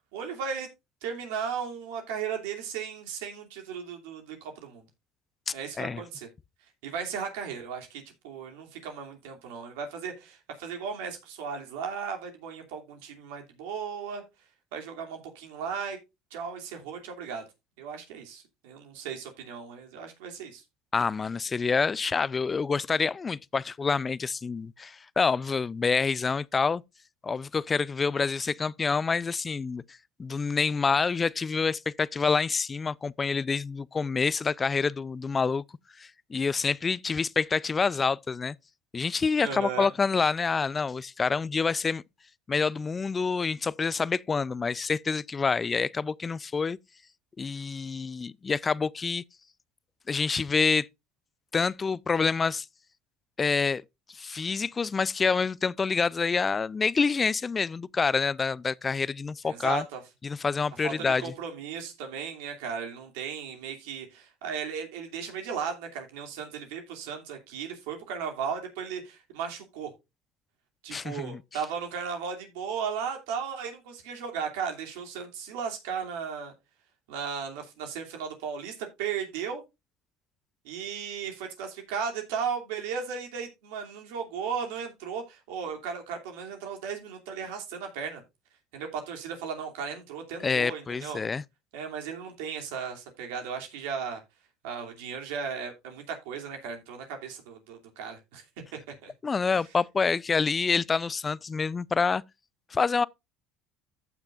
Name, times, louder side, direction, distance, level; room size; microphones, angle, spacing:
voice 1, 0.1-0.7 1.0-4.8 5.5-6.3 6.8-14.2 14.7-16.0 16.3-17.4 17.8-20.6 39.4-39.9 59.4-60.0 60.8-69.9 70.8-76.5 77.1-79.6 80.6-88.2 88.7-91.2 91.7-94.2 94.6-98.4 98.7-99.1, right 6 dB, 80° right, 2.7 m, -36 dB
voice 2, 5.5-6.0 20.9-26.8 27.2-29.8 30.2-35.6 36.0-38.6 38.9-42.0 42.5-46.8 47.4-49.2 50.1-50.9 51.5-52.7 53.4-53.8 54.1-59.8 60.2-61.3 70.9-71.4 90.4-91.4 99.2-102.2 102.7-103.0, left 5 dB, 25° left, 0.4 m, -27 dB
14.5 x 5.9 x 2.5 m
supercardioid pair, 90°, 0 cm